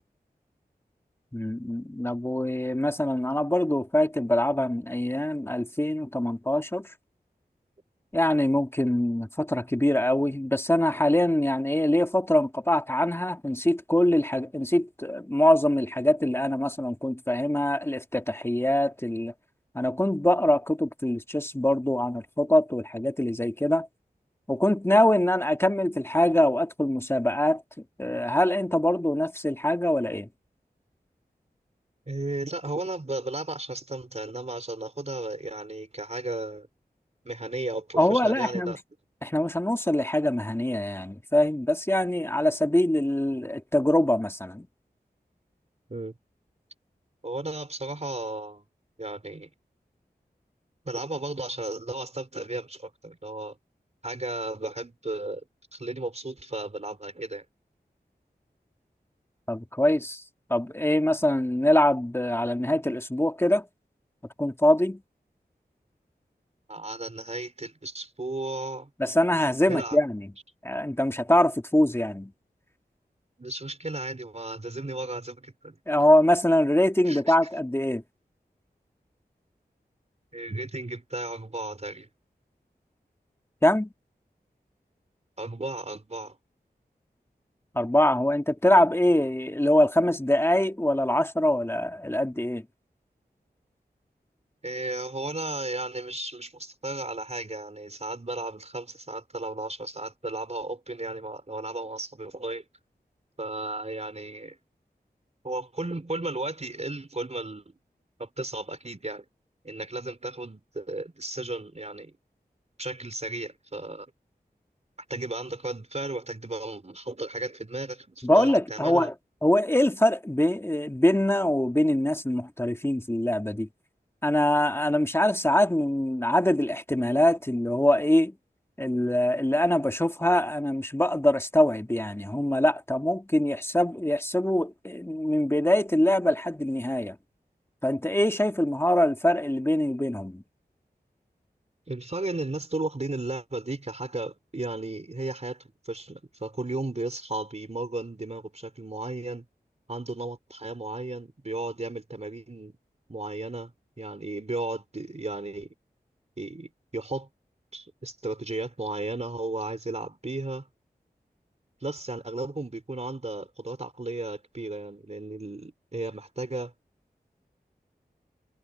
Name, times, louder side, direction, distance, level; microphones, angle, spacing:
voice 1, 1.3-6.9 8.1-19.3 19.8-23.9 24.5-27.6 28.0-30.3 38.0-38.8 39.2-44.7 59.5-60.2 60.5-63.7 64.4-65.0 69.0-70.3 70.6-72.3 75.9-78.0 83.6-83.9 87.7-92.6 118.2-119.1 119.4-123.7 124.2-128.3 128.8-137.2 137.8-140.4, left 1 dB, 15° left, 1.8 m, -24 dB
voice 2, 32.1-36.7 37.2-38.8 45.9-46.2 47.2-48.6 49.0-49.5 50.8-53.6 54.0-55.4 55.7-57.4 66.7-68.9 69.7-70.0 73.4-76.1 77.0-77.3 80.3-82.1 85.4-86.4 94.6-102.6 103.4-104.6 105.4-107.7 108.2-109.3 109.6-112.1 112.8-114.1 115.1-119.1 141.9-149.5 149.9-152.8 153.1-155.7 156.4-157.3 157.7-160.7 161.8-166.7, right 2 dB, 40° right, 4.7 m, -34 dB
wide cardioid pair, 65°, 17 cm